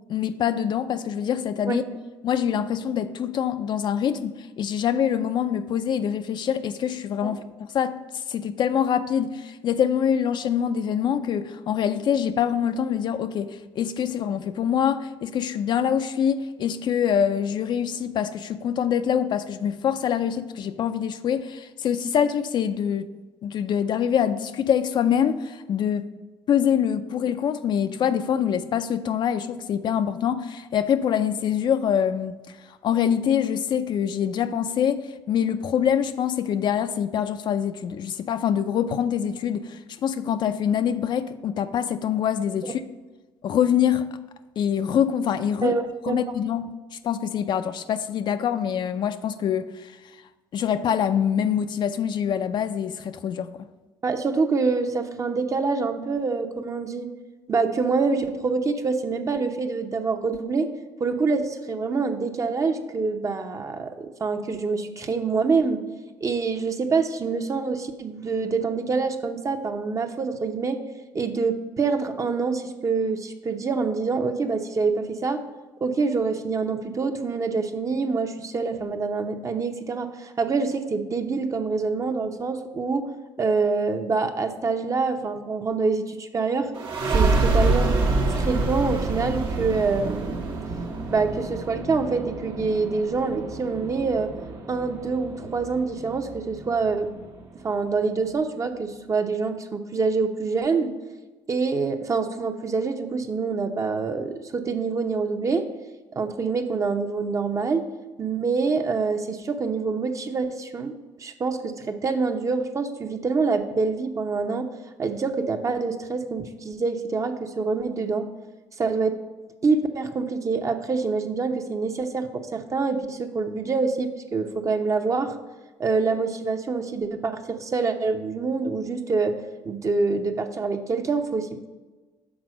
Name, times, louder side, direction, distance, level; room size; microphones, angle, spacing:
voice 1, 0.1-1.8 2.2-7.4 7.7-8.0 8.3-23.1 23.4-26.1 26.5-32.4 32.8-42.8 43.4-44.1 44.6-45.8 46.1-46.7 47.0-49.9 50.5-53.7, left 8 dB, 50° left, 0.4 m, -25 dB
voice 2, 45.6-46.2 54.0-57.1 57.5-60.7 61.0-65.8 66.2-70.8 71.1-75.4 75.8-83.1 83.4-86.7 87.1-87.9 88.2-90.5 91.1-94.3 94.7-97.1 97.6-100.9 101.5-105.7 106.1-107.8 108.2-110.9 111.2-114.7 115.0-118.3 118.8-119.2 119.6-125.3 125.8-129.4 129.6-131.7, right 4 dB, 35° right, 0.7 m, -26 dB
sound 1, 86.7-98.0, right 3 dB, 65° right, 1.2 m, -27 dB
6.1 x 4.1 x 6.2 m
supercardioid pair, 70°, 10 cm